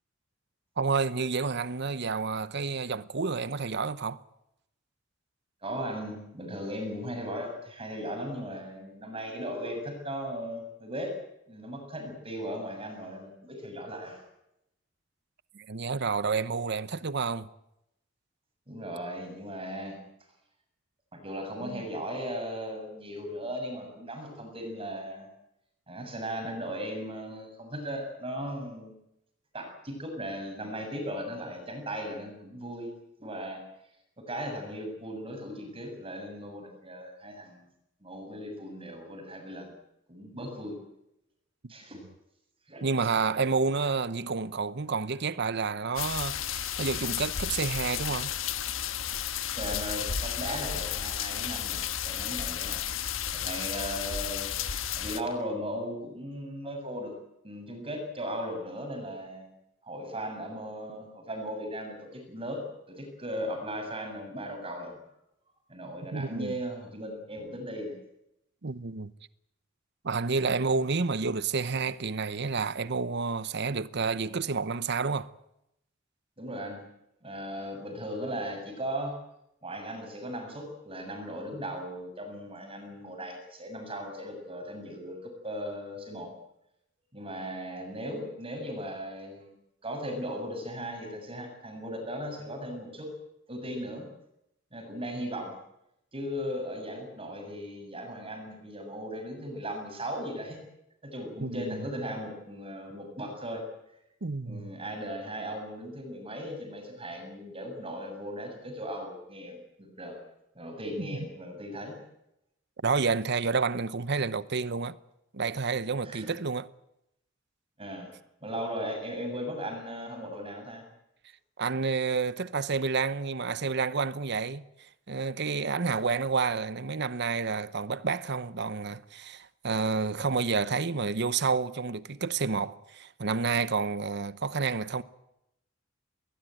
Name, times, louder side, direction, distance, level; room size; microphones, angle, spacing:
voice 1, 0.8-4.2 15.5-17.5 21.6-21.8 41.6-41.7 42.8-48.3 66.1-66.5 68.6-69.1 70.0-75.3 101.4-101.8 104.2-104.7 111.0-111.1 112.8-114.9 115.3-116.7 121.6-124.6 125.1-135.0, right 4 dB, 60° right, 0.9 m, -29 dB
voice 2, 5.6-11.1 11.5-14.2 18.7-20.0 21.1-25.3 25.9-28.9 29.5-32.9 33.2-33.6 34.2-37.7 38.0-39.7 40.1-40.8 41.7-42.0 42.7-43.1 49.5-52.8 53.3-54.5 55.0-57.1 57.4-59.5 59.8-65.0 65.7-68.0 76.4-76.8 77.2-79.1 79.6-86.3 87.1-89.6 89.8-93.1 93.5-94.1 94.7-95.5 96.1-100.6 101.0-103.6 104.4-110.2 110.5-111.9 116.1-116.3 117.8-118.1 118.4-120.8, equal, 30° right, 7.3 m, -37 dB
sound 1, 45.9-55.2, left 9 dB, 90° left, 1.4 m, -33 dB
20.5 x 20.5 x 9.1 m
head